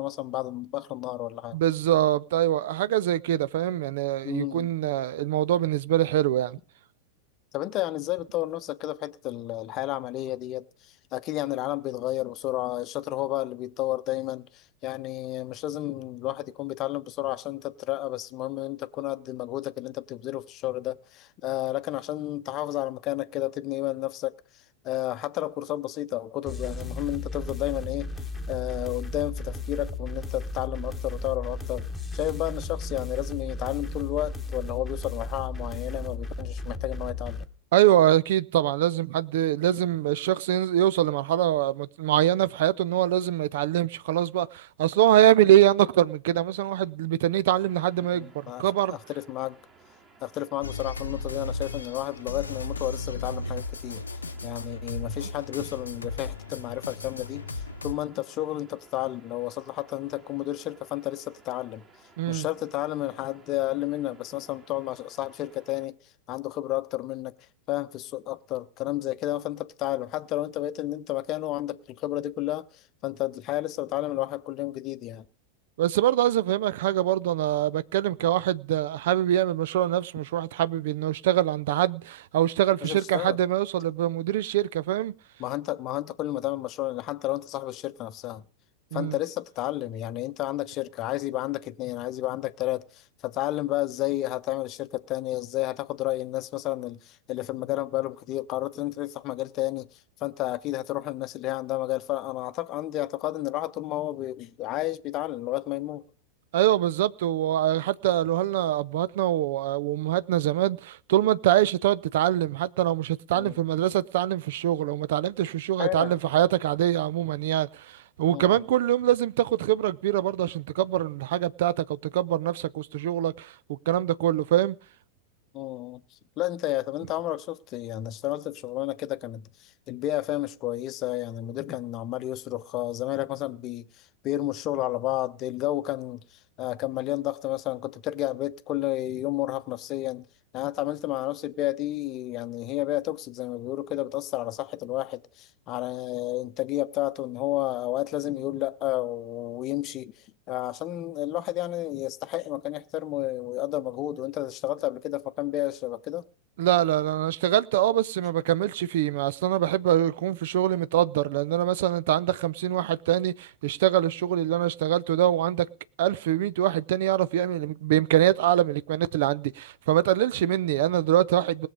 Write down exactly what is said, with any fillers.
مثلا بعد اخر النهار ولا حاجه. بالظبط، ايوه حاجه زي كده فاهم يعني. مم. يكون الموضوع بالنسبه لي حلو يعني. طب انت يعني ازاي بتطور نفسك كده في حتة ال- الحياة العملية ديت؟ اكيد يعني العالم بيتغير بسرعة، الشاطر هو بقى اللي بيتطور دايما. يعني مش لازم الواحد يكون بيتعلم بسرعة عشان انت تترقى، بس المهم ان انت تكون قد مجهودك اللي انت بتبذله في الشغل ده. آه لكن عشان تحافظ على مكانك كده، تبني ايمان نفسك. آه حتى لو كورسات بسيطة او كتب، يعني المهم ان انت تفضل دايما ايه، آه قدام في تفكيرك، وان انت تتعلم اكتر وتعرف اكتر. شايف بقى ان الشخص يعني لازم يتعلم طول الوقت، ولا هو بيوصل لمرحلة معينة ما بيكونش محتاج ان هو يتعلم؟ ايوه اكيد طبعا، لازم حد لازم الشخص ينز- يوصل لمرحله مت- معينه في حياته ان هو لازم ما يتعلمش خلاص بقى. اصل هو هيعمل ايه يعني اكتر من كده؟ مثلا واحد بيتنيه يتعلم لحد ما يكبر ما أخ- كبر. اختلف معاك اختلف معاك بصراحة في النقطة دي. انا شايف ان الواحد لغاية ما يموت هو لسه بيتعلم حاجات كتير. يعني ما فيش حد بيوصل لفي حتة المعرفة الكاملة دي. طول ما انت في شغل انت بتتعلم، لو وصلت حتى ان انت تكون مدير شركة فانت لسه بتتعلم. مش امم. شرط تتعلم من حد اقل منك، بس مثلا بتقعد مع صاحب شركة تاني عنده خبرة اكتر منك، فاهم في السوق اكتر، كلام زي كده، فانت بتتعلم. حتى لو انت بقيت ان انت مكانه وعندك الخبرة دي كلها، فانت الحياة لسه بتتعلم الواحد كل يوم جديد يعني. بس برضه عايز افهمك حاجه، برضه انا بتكلم كواحد حابب يعمل مشروع لنفسه، مش واحد حابب انه يشتغل عند حد او يشتغل في مش شركه لحد هتشتغل. ما يوصل يبقى مدير الشركه فاهم. ما هو انت ما هو انت كل ما تعمل مشروع، يعني حتى لو انت صاحب الشركه نفسها، فانت امم. لسه بتتعلم. يعني انت عندك شركه، عايز يبقى عندك اتنين، عايز يبقى عندك تلاته، فتتعلم بقى ازاي هتعمل الشركه التانيه، ازاي هتاخد راي الناس مثلا ال- اللي في المجال بقالهم كتير. قررت ان انت تفتح مجال تاني، فانت اكيد هتروح للناس اللي هي عندها مجال. فانا اعتقد عندي اعتقاد ان الواحد طول ما هو بي- عايش بيتعلم لغايه ما يموت. ايوه بالظبط، وحتى قالوها لنا ابهاتنا و- وامهاتنا زمان، طول ما انت عايش هتقعد تتعلم. حتى لو مش هتتعلم في مم. المدرسه تتعلم في الشغل، لو ما اتعلمتش في الشغل هتتعلم ايوه. في حياتك عاديه عموما يعني. وكمان مم. كل يوم لازم تاخد خبره كبيره برضه عشان تكبر الحاجه بتاعتك او تكبر نفسك وسط شغلك والكلام ده كله فاهم. مم. لا انت يا طب انت عمرك شفت، يعني اشتغلت في شغلانه كده كانت البيئه فيها مش كويسه؟ يعني المدير كان عمال يصرخ، آه، زمايلك مثلا بي بيرموا الشغل على بعض، الجو كان آه، كان مليان ضغط، مثلا كنت بترجع البيت كل يوم مرهق نفسيا. يعني انا اتعاملت مع نفس البيئه دي، يعني هي بيئه توكسيك زي ما بيقولوا كده، بتاثر على صحه الواحد، على الانتاجيه بتاعته، ان هو اوقات لازم يقول لا ويمشي عشان الواحد يعني يستحق مكان يحترمه ويقدر مجهوده. وانت اشتغلت قبل كده في مكان بيئة شبه كده؟ لا لا لا، انا اشتغلت اه بس ما بكملش فيه. ما اصل انا بحب يكون في شغلي متقدر، لان انا مثلا انت عندك خمسين واحد تاني يشتغل الشغل اللي انا اشتغلته ده، وعندك الف ومية واحد تاني يعرف يعمل بامكانيات اعلى من الامكانيات اللي عندي. فما تقللش مني، انا دلوقتي واحد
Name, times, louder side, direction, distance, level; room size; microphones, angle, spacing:
voice 1, 0.0-1.6 4.2-4.7 7.5-24.4 24.8-28.1 28.5-31.9 32.1-37.4 48.1-48.6 48.9-49.6 50.2-54.0 54.4-61.8 62.3-66.0 66.3-67.3 67.7-75.2 82.8-83.4 85.4-88.4 88.9-99.9 100.2-106.0 113.3-113.6 115.8-116.1 118.3-118.5 125.5-126.0 126.4-133.9 134.2-136.2 136.6-140.3 140.5-150.1 150.5-156.2, left 16 dB, 35° left, 0.8 m, -31 dB
voice 2, 1.5-6.6 37.7-49.0 62.2-62.5 75.8-85.1 88.9-89.2 106.5-124.8 156.6-165.7 166.0-171.7, right 12 dB, 55° right, 0.5 m, -24 dB
sound 1, 26.5-37.4, left 3 dB, 5° left, 1.3 m, -35 dB
sound 2, 47.6-65.9, right 3 dB, 25° right, 2.9 m, -57 dB
Chicken Loop, 50.6-57.9, left 3 dB, 75° left, 0.8 m, -35 dB
19.5 x 7.2 x 5.2 m
figure-of-eight pair, 90°, 0 cm